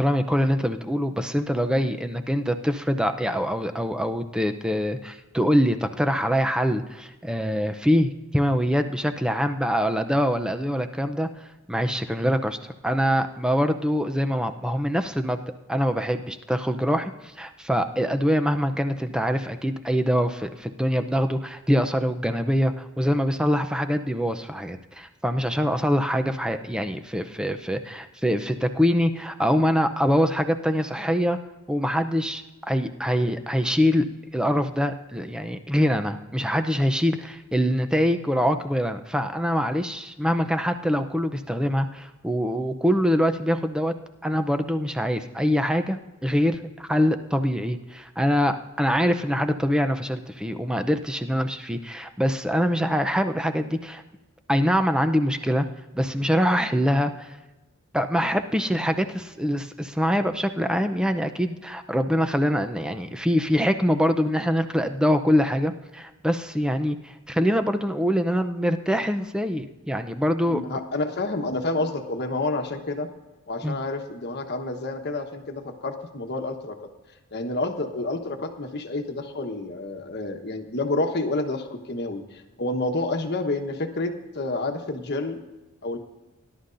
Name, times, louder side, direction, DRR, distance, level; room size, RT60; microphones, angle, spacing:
voice 1, 0.0-11.3 11.7-15.4 15.7-17.1 17.4-31.4 31.7-34.1 34.3-43.9 44.2-54.0 54.5-55.7 55.9-57.4 57.9-70.8 73.6-73.8, equal, 5° right, 8 dB, 0.6 m, -24 dB
voice 2, 70.5-73.1 73.5-76.9 77.3-85.4 85.8-86.0, left 2 dB, 50° left, 5 dB, 1.2 m, -29 dB
19.0 x 11.5 x 2.6 m, 1.1 s
head